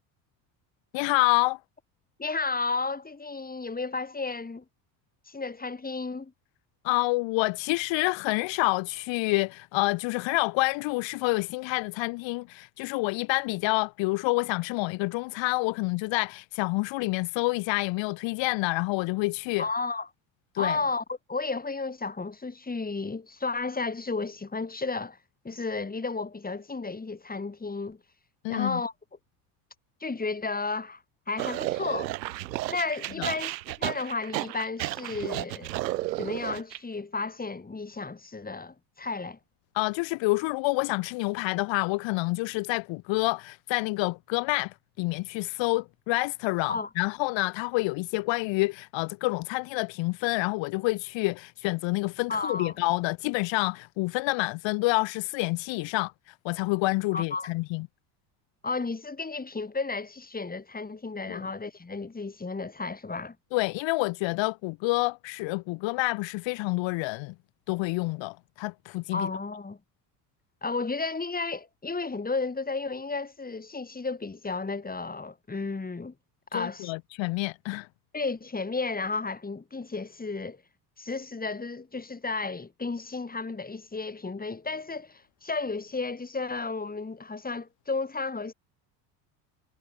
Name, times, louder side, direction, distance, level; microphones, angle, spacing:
voice 1, 0.9-1.6 6.8-19.7 20.5-20.8 28.4-28.8 33.2-33.3 39.8-56.1 56.4-57.9 61.3-61.5 63.5-67.3 67.7-69.3 76.5-77.9, left 23 dB, 65° left, 2.3 m, -28 dB
voice 2, 2.2-4.6 5.3-6.3 19.6-20.1 20.6-25.2 25.4-28.0 28.5-28.9 30.0-32.2 32.7-35.7 36.2-39.4 46.7-46.9 52.3-52.8 57.1-57.5 58.6-63.4 69.1-69.8 70.6-76.1 76.5-76.9 78.1-80.6 81.0-88.5, left 3 dB, 15° left, 7.3 m, -33 dB
sound 1, 31.4-36.8, right 16 dB, 85° right, 3.4 m, -33 dB
hypercardioid pair, 80°, 49 cm